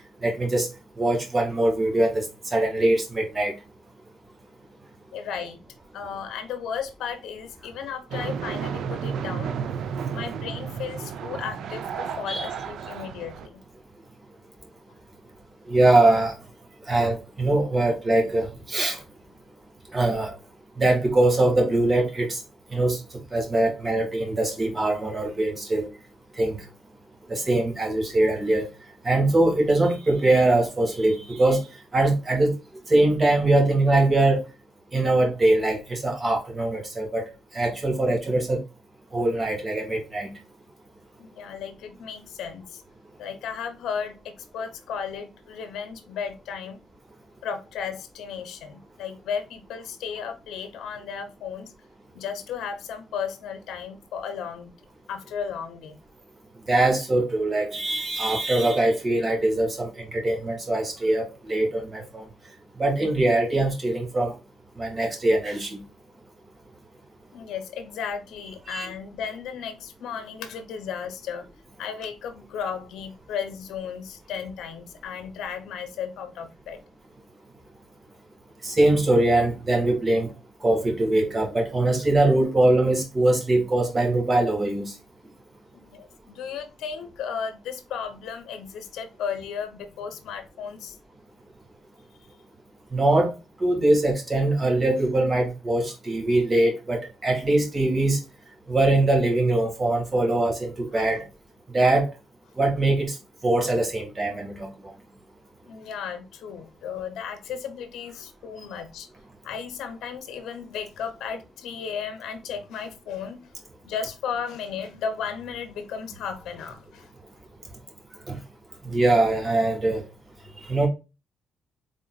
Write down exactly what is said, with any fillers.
Let me just watch one more video, and then suddenly it's midnight. Right. Uh, and the worst part is, even after I finally put it down, my brain feels too active to fall asleep immediately. Yeah, and you know what, like uh, uh, that because of the blue light, it's you know suppress mel- melatonin, the sleep hormone, or brain still think the same as you said earlier, and so it does not prepare us for sleep because at, at the same time we are thinking like we are in our day, like it's the afternoon itself, but actual for actual it's a whole night, like a midnight. Yeah, like it makes sense. Like I have heard experts call it revenge bedtime procrastination, like where people stay up late on their phones just to have some personal time for a long day, after a long day. That's so true. Like after work, I feel I deserve some entertainment, so I stay up late on my phone. But in reality, I'm stealing from my next day energy. Yes, exactly. And then the next morning is a disaster. I wake up groggy, press zones ten times, and drag myself out of bed. Same story, and then we blame coffee to wake up. But honestly, the root problem is poor sleep caused by mobile overuse. Yes. Do you think uh, this problem existed earlier before smartphones? Not to this extent. Earlier, people might watch T V late, but at least T Vs were in the living room. Phone follow us into bed. That what make it worse at the same time when we talk about. Yeah, true. Uh, the accessibility is too much. I sometimes even wake up at three a m and check my phone just for a minute. The one minute becomes half an hour. Yeah, and uh, you know.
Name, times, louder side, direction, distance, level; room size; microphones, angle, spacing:
voice 1, 0.2-0.7 1.0-3.5 12.3-12.5 15.7-16.4 16.9-19.0 19.9-20.3 20.8-22.4 22.7-23.0 23.3-25.9 26.4-26.6 27.3-28.7 29.0-31.6 31.9-32.6 32.9-34.4 34.9-37.3 37.5-38.6 39.1-40.3 56.7-62.3 62.8-64.3 64.8-65.8 68.7-68.9 78.6-80.3 80.6-84.9 92.9-93.3 93.6-98.2 98.7-101.2 101.7-102.1 102.6-103.2 103.4-104.7 118.3-118.4 118.8-120.0 120.7-120.9, right 2 dB, 25° right, 1.7 m, -22 dB
voice 2, 5.1-5.6 5.9-9.6 10.1-13.6 41.2-42.8 43.2-46.8 47.4-51.7 52.1-54.7 55.1-56.0 67.3-71.5 71.8-76.8 85.8-91.0 100.9-101.2 105.7-109.1 109.4-113.5 113.8-117.1, left 7 dB, 80° left, 0.7 m, -34 dB
sound 1, 8.1-13.5, right 7 dB, 70° right, 0.5 m, -32 dB
3.8 x 3.7 x 2.3 m
cardioid pair, 90°, 0 cm